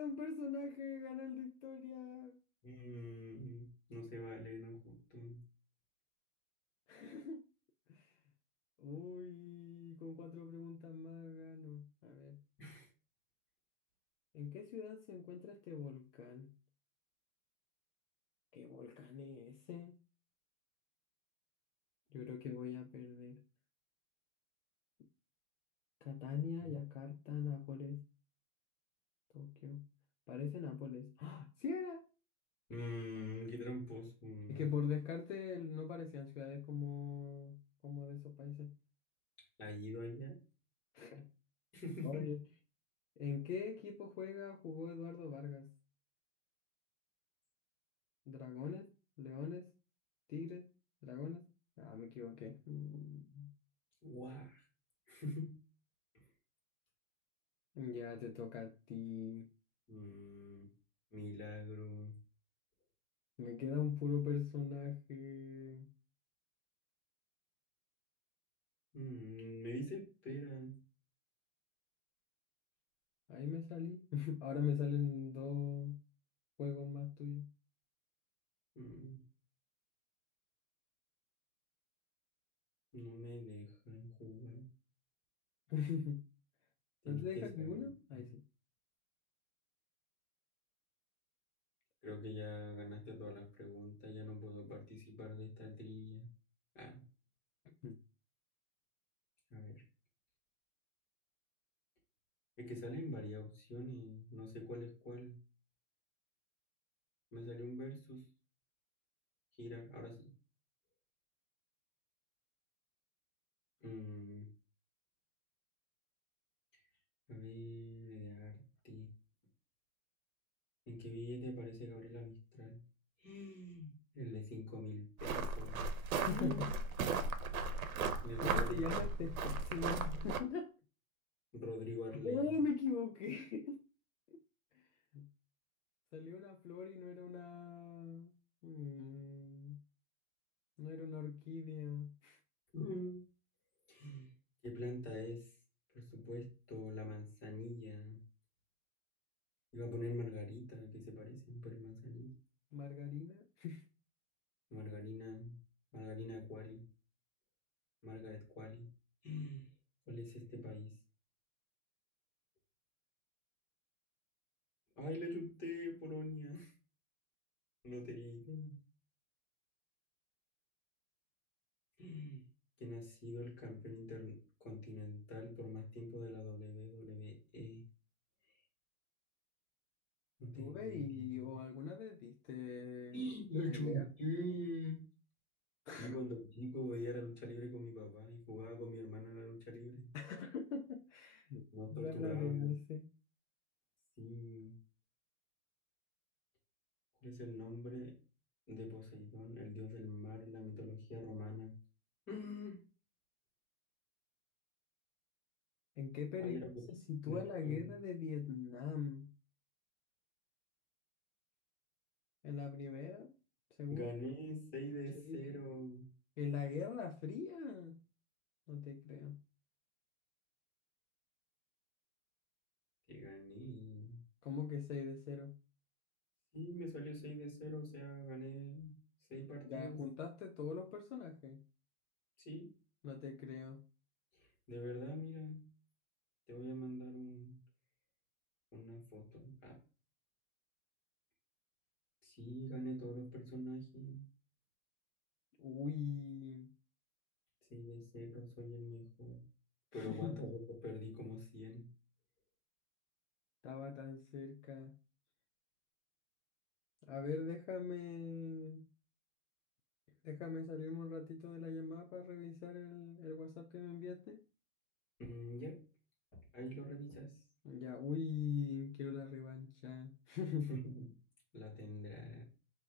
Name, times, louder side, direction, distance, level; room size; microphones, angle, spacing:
voice 1, 0.0-2.4 6.9-7.4 7.9-8.1 8.8-12.4 14.3-16.5 18.5-19.9 22.1-23.4 26.0-28.0 29.3-29.8 30.3-32.1 34.5-38.7 40.9-41.3 42.0-42.4 43.2-45.7 48.3-48.9 49.2-49.7 50.3-50.7 51.0-51.5 51.8-53.5 57.8-59.5 63.4-65.9 73.3-76.0 76.6-77.5 85.7-86.2 87.1-88.4 97.8-98.0 126.3-126.7 128.4-130.7 132.1-133.8 134.3-134.4 134.7-134.9 135.1-135.3 136.1-138.3 138.6-139.8 140.8-142.4 152.7-153.8 180.6-183.3 183.7-184.1 185.9-186.1 190.1-193.1 206.0-209.3 212.4-213.3 213.8-214.1 215.2-215.6 216.4-218.0 218.7-219.4 224.4-225.6 229.6-231.6 233.0-233.8 245.6-246.7 249.9-250.4 253.6-255.0 257.0-258.9 260.2-264.4 267.6-270.7, left 6 dB, 60° left, 0.6 m, -42 dB
voice 2, 2.6-5.4 12.6-12.9 26.6-26.7 32.7-34.6 39.6-40.4 41.7-42.3 54.0-54.6 55.1-55.5 56.1-56.2 59.9-60.7 61.1-62.2 68.9-70.7 78.8-79.2 82.9-84.6 87.0-88.3 92.0-96.3 96.8-97.0 99.5-99.8 102.6-105.4 107.3-108.2 109.6-110.3 113.8-114.5 117.3-119.1 120.9-122.8 123.2-125.9 126.2-126.7 128.2-129.3 131.5-132.4 142.7-143.3 143.9-144.3 144.6-145.5 145.9-148.2 149.7-152.3 154.7-155.6 155.9-156.8 158.0-158.9 159.2-159.7 160.1-160.9 165.0-166.7 167.8-168.8 172.0-172.4 172.8-177.8 180.4-181.3 183.1-185.0 186.0-190.1 191.7-192.7 194.2-194.8 197.2-198.1 198.7-201.8 202.3-202.8 206.4-206.8 207.3-207.8 213.9-216.1 223.1-224.2 226.5-228.9 229.3-230.0 232.4-232.7 234.7-235.7 236.5-237.6 238.7-239.8 242.2-244.2 247.7-249.4 249.9-251.9 265.2-265.8 266.5-267.4 270.7-271.1 271.5-272.4, left 1 dB, 25° left, 1.8 m, -45 dB
sound 1, 125.2-130.4, right 3 dB, 80° right, 0.9 m, -37 dB
3.5 x 2.9 x 4.7 m
supercardioid pair, 160°, 42 cm